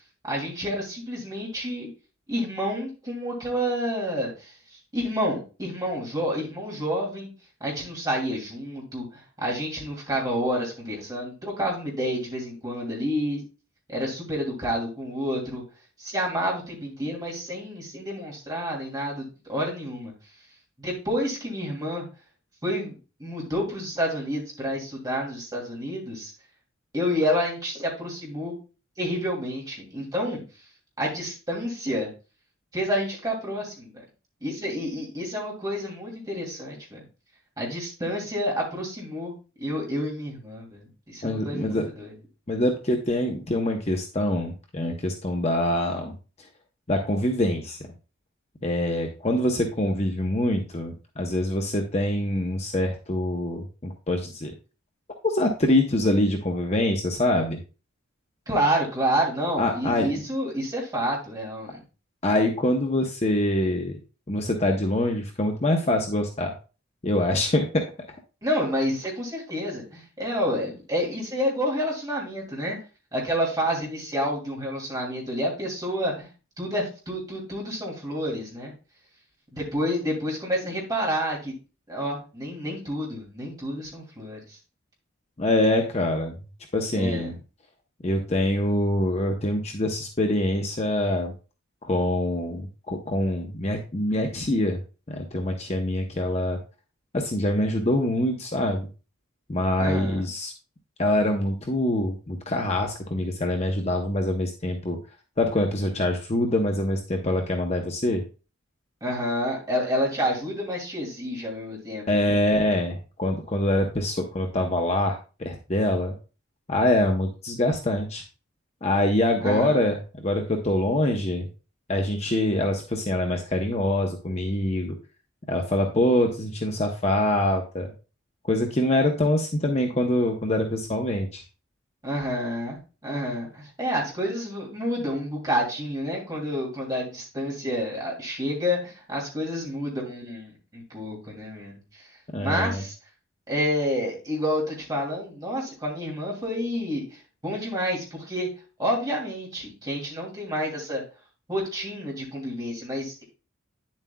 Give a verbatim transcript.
A gente era simplesmente irmão com aquela. Irmão, irmão, jo... irmão jovem, a gente não saía junto, a gente não ficava horas conversando, trocava uma ideia de vez em quando ali, era super educado com o outro, se amava o tempo inteiro, mas sem, sem demonstrar nem nada, hora nenhuma. Depois que minha irmã foi, mudou para os Estados Unidos para estudar nos Estados Unidos, eu e ela a gente se aproximou terrivelmente. Então, a distância fez a gente ficar próximo, velho. Isso, é- e- e- isso é uma coisa muito interessante, velho. A distância aproximou eu, eu e minha irmã, velho. Isso é Mas, uma coisa mas, muito é, doida. mas é porque tem, tem uma questão, que é a questão da, da convivência. É, quando você convive muito, às vezes você tem um certo, como que eu posso dizer, alguns atritos ali de convivência, sabe? Claro, claro, não. A- E Aí, isso, isso é fato, né? Um- aí quando você, quando você tá de longe, fica muito mais fácil gostar, eu acho. Não, mas isso é com certeza. É, ué, é, isso aí é igual relacionamento, né? Aquela fase inicial de um relacionamento ali, a pessoa, tudo é, tu, tu- tudo são flores, né? Depois, depois começa a reparar que, ó, nem, nem tudo, nem tudo são flores. É, cara, tipo É, assim, eu tenho, eu tenho tido essa experiência com, com, com minha, minha tia, né? Tem uma tia minha que ela, assim, já me ajudou muito, sabe? aham, Mas ela era muito, muito carrasca comigo, assim, ela me ajudava, mas ao mesmo tempo, sabe quando a pessoa te ajuda, mas ao mesmo tempo ela quer mandar em você? aham. Ela, ela te ajuda, mas te exige ao mesmo tempo, né? É, quando, quando era pessoa, quando eu tava lá, perto dela, ah, é muito desgastante. Aí Aham, agora, agora que eu tô longe, a gente, ela, tipo assim, ela é mais carinhosa comigo, ela fala, pô, tô sentindo sua falta, coisa que não era tão assim também quando, quando era pessoalmente. aham, aham. É, as coisas mudam um bocadinho, né? Quando, quando a distância ah, chega, as coisas mudam um, um pouco, né, velho? É, Mas, é, igual eu tô te falando, nossa, com a minha irmã foi bom demais, porque, obviamente, que a gente não tem mais essa rotina de convivência, mas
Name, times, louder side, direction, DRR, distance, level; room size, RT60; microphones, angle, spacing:
voice 1, 0.2-1.9 2.3-7.3 7.6-13.4 13.9-15.6 16.0-20.1 20.8-22.0 22.6-26.3 26.9-28.6 29.0-30.4 31.0-32.1 32.7-34.0 34.4-37.0 37.6-42.1 58.5-61.8 68.4-72.8 73.1-76.3 76.6-78.7 79.5-81.5 81.9-84.6 86.9-87.3 99.8-100.3 109.0-112.3 119.4-119.9 132.0-142.0 142.4-142.9 143.5-148.5 148.8-151.0 151.5-153.2, equal, 15° right, -2 dB, 2.7 m, -29 dB
voice 2, 41.2-41.9 42.5-46.2 46.9-47.8 48.6-54.5 55.2-57.6 59.6-60.1 62.2-63.9 64.3-66.5 67.0-67.8 85.4-86.4 86.7-87.4 88.0-91.3 91.8-94.8 95.1-96.6 97.1-98.9 99.5-100.5 101.0-105.0 105.4-108.2 112.1-116.1 116.7-118.2 118.8-120.0 120.2-121.5 121.9-124.9 125.5-127.9 128.5-131.4 142.3-142.8, left 1 dB, 30° left, 3 dB, 0.8 m, -24 dB
9.7 x 7.4 x 2.3 m, 0.33 s
head